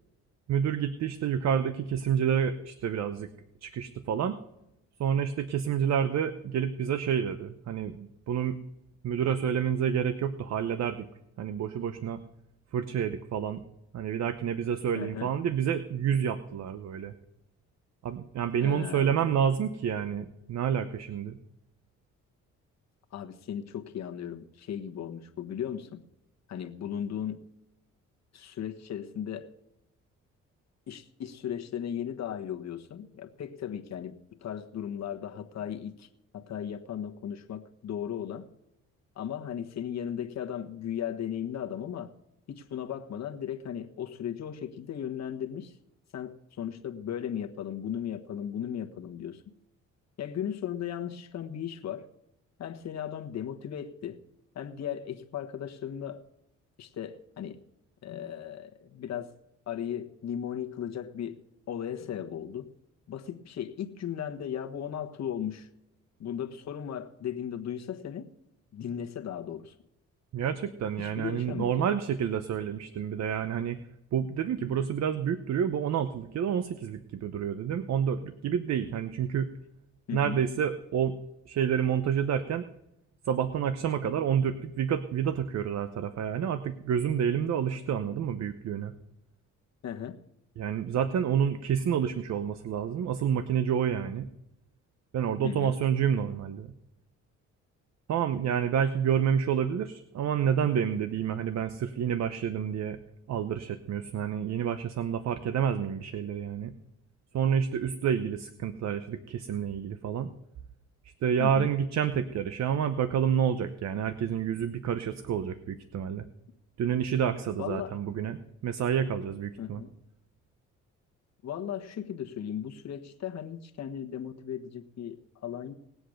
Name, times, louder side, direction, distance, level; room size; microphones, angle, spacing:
voice 1, 0.5-3.3 3.6-4.4 5.0-8.6 9.0-11.1 11.4-12.2 12.7-13.6 13.9-17.1 18.0-21.4 70.3-73.8 74.1-79.5 80.1-81.2 81.5-82.6 83.3-88.9 90.6-94.3 95.1-96.7 98.1-103.0 103.3-106.7 107.3-110.3 111.2-116.2 116.8-119.8, right 8 dB, 60° right, 0.9 m, -29 dB
voice 2, 14.9-15.3 18.6-19.3 23.1-26.0 26.5-27.4 28.3-29.5 30.9-36.1 36.3-38.5 39.1-42.1 42.5-45.8 46.1-49.4 50.2-52.0 52.6-54.2 54.5-56.2 56.8-57.6 58.0-59.3 59.7-62.7 63.1-65.7 66.2-68.3 68.7-69.7 71.0-71.9 80.1-80.4 89.8-90.2 95.4-95.7 111.4-111.7 117.6-118.0 119.6-119.9 121.4-125.7, left 9 dB, 60° left, 1.4 m, -36 dB
19.5 x 8.0 x 6.5 m
cardioid pair, 90°, 30 cm